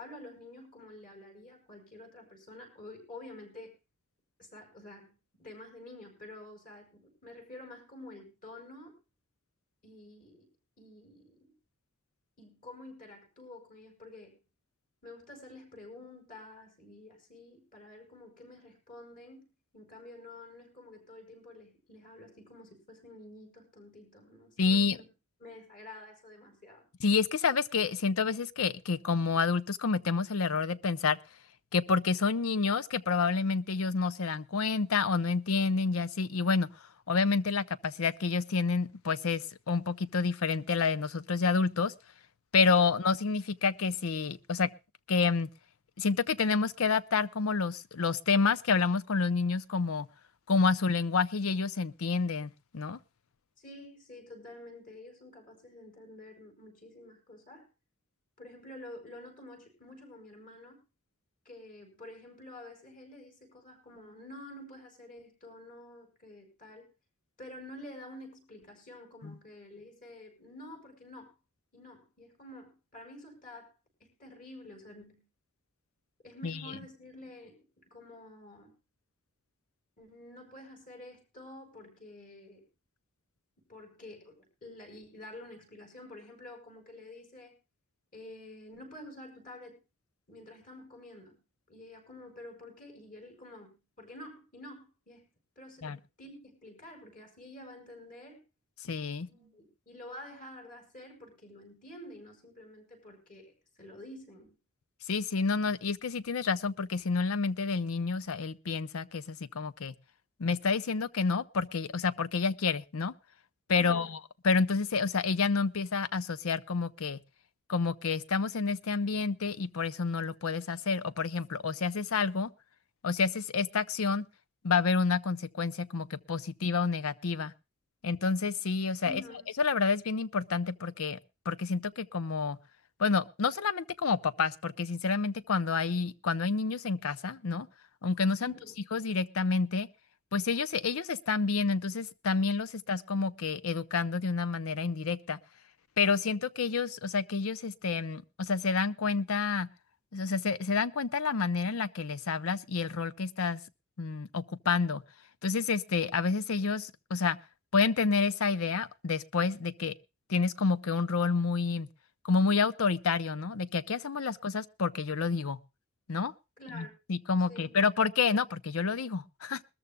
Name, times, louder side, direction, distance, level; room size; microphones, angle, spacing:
voice 1, 0.0-3.7 4.4-5.1 5.4-8.9 9.8-10.5 10.8-11.5 12.4-14.4 15.0-19.5 19.7-25.0 25.4-26.9 53.6-57.7 58.4-60.8 61.5-66.9 67.4-71.3 71.7-73.7 74.0-75.2 76.2-77.6 77.9-78.7 80.0-82.6 83.7-87.6 88.1-89.8 90.3-91.4 91.7-93.7 94.0-95.3 95.6-98.4 99.3-104.5 113.8-114.1 129.0-129.4 138.4-138.8 166.6-166.9 167.5-167.7, left 1 dB, 40° left, 5.4 m, -49 dB
voice 2, 24.6-25.0 27.0-31.2 31.7-36.7 37.1-41.9 42.5-44.7 45.1-45.5 46.0-50.1 50.5-53.0 69.2-69.4 76.4-76.7 95.8-96.0 98.8-99.3 105.1-109.9 110.4-113.1 113.7-114.1 114.4-117.2 117.7-122.5 123.0-124.2 124.6-127.5 128.0-129.2 129.6-131.2 131.5-132.6 133.0-137.7 138.0-138.5 138.9-139.9 140.3-145.4 146.0-149.7 150.1-153.6 154.0-155.0 155.4-157.4 157.7-159.9 160.3-161.9 162.2-165.6 166.1-166.3 166.7-169.6, left 5 dB, 70° left, 0.6 m, -29 dB
21.5 x 13.5 x 2.3 m
head